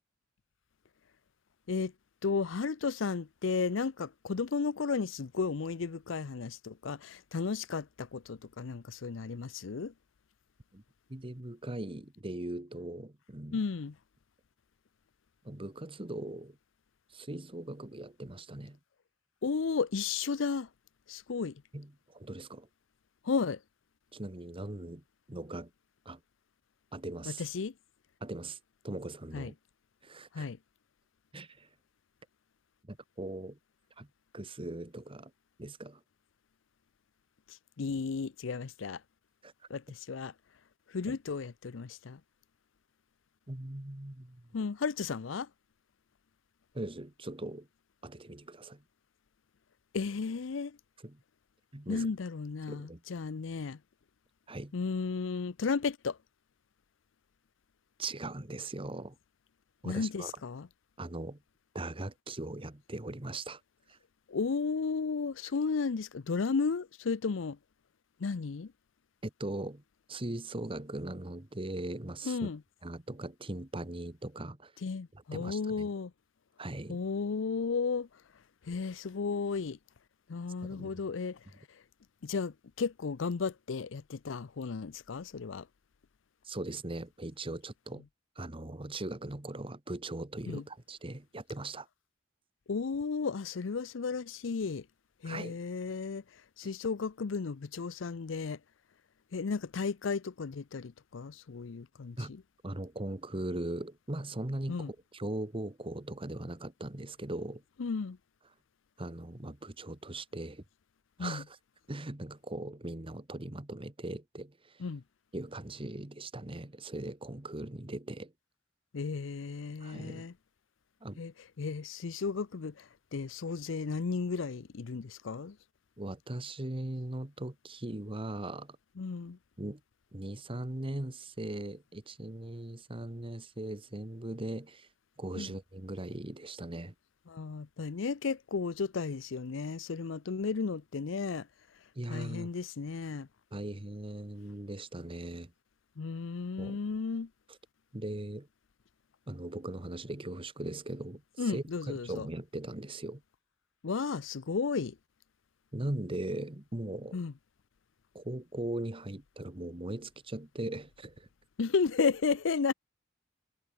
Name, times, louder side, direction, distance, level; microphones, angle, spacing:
voice 1, 2.2-9.9 13.5-14.0 19.4-20.7 21.1-21.5 23.2-23.6 27.3-27.7 29.3-29.5 30.3-30.6 37.8-39.0 39.7-40.3 40.9-42.2 44.5-45.5 49.9-50.8 51.9-53.8 54.7-56.2 59.8-60.7 64.3-67.6 68.2-68.7 72.2-72.6 74.8-76.1 76.9-78.1 78.6-79.8 80.3-81.4 82.2-85.7 90.5-90.6 92.7-94.8 95.2-96.2 96.6-98.6 99.3-102.4 104.7-104.9 107.8-108.2 111.2-111.4 114.8-115.0 118.9-120.3 121.2-121.3 121.6-125.6 129.0-129.4 135.4-135.5 137.3-141.5 142.1-143.3 146.0-147.3 151.4-152.3 153.8-155.0 157.1-157.3 161.6-162.7, left 5 dB, 70° left, 0.5 m, -34 dB
voice 2, 11.1-13.6 15.4-16.6 17.1-18.8 21.7-22.7 24.1-25.7 26.0-26.2 26.9-27.4 28.2-28.6 28.8-29.5 30.0-30.5 31.3-31.7 32.8-33.6 34.0-34.1 34.3-35.3 35.6-36.0 39.4-39.5 41.1-41.2 43.5-44.5 46.7-47.7 48.0-48.8 51.0-51.2 51.7-52.1 52.7-53.0 54.5-54.7 58.0-59.1 59.8-60.3 61.0-61.4 61.7-63.6 63.9-64.0 69.2-69.8 70.1-72.5 72.8-74.7 75.3-75.9 76.6-77.0 80.6-80.9 86.4-88.0 88.3-91.9 95.2-95.6 96.6-96.7 102.2-102.3 102.6-107.6 109.0-110.6 111.2-111.6 111.9-114.9 115.3-118.3 119.8-120.3 121.0-121.2 126.0-128.8 129.6-129.8 130.1-134.9 135.2-136.9 141.9-142.5 143.5-145.5 146.6-146.8 147.5-147.6 147.9-148.5 149.3-153.2 155.7-157.2 158.1-161.3, right 1 dB, 30° right, 1.5 m, -39 dB
head